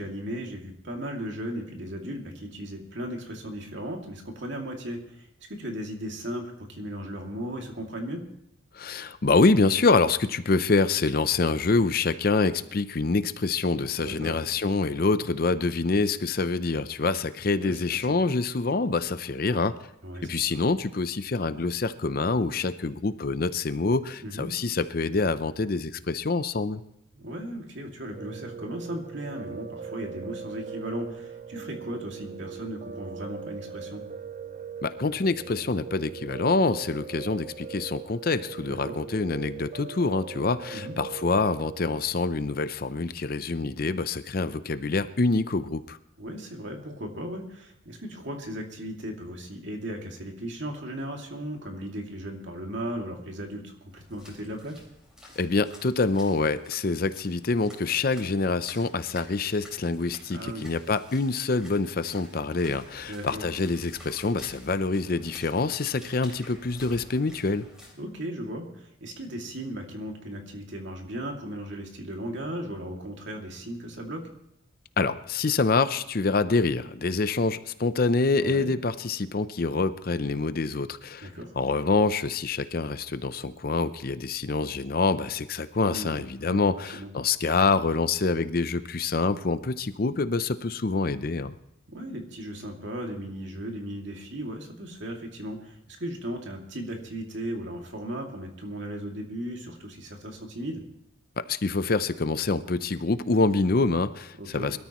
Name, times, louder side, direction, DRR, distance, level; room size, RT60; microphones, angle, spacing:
voice 1, 0.0-8.2 14.0-14.4 17.6-17.8 18.1-18.3 20.0-20.6 24.2-24.5 27.1-34.0 38.6-39.0 40.7-41.0 46.2-54.8 60.2-60.7 63.1-63.4 68.0-74.3 78.4-78.7 81.2-81.5 85.9-86.2 86.4-86.6 86.9-87.1 91.9-100.8 104.4-104.7, equal, 60° right, 1 dB, 2.5 m, -36 dB
voice 2, 8.7-19.7 20.2-26.8 34.8-46.0 55.4-67.7 75.0-81.3 81.6-91.5 101.4-104.8, left 3 dB, 45° left, 12 dB, 0.6 m, -26 dB
Piano, 28.1-41.8, right 6 dB, 35° right, 0.5 m, -40 dB
sound 1, 53.9-67.9, left 1 dB, 5° right, 3.7 m, -50 dB
23.0 x 13.0 x 3.1 m, 0.79 s
head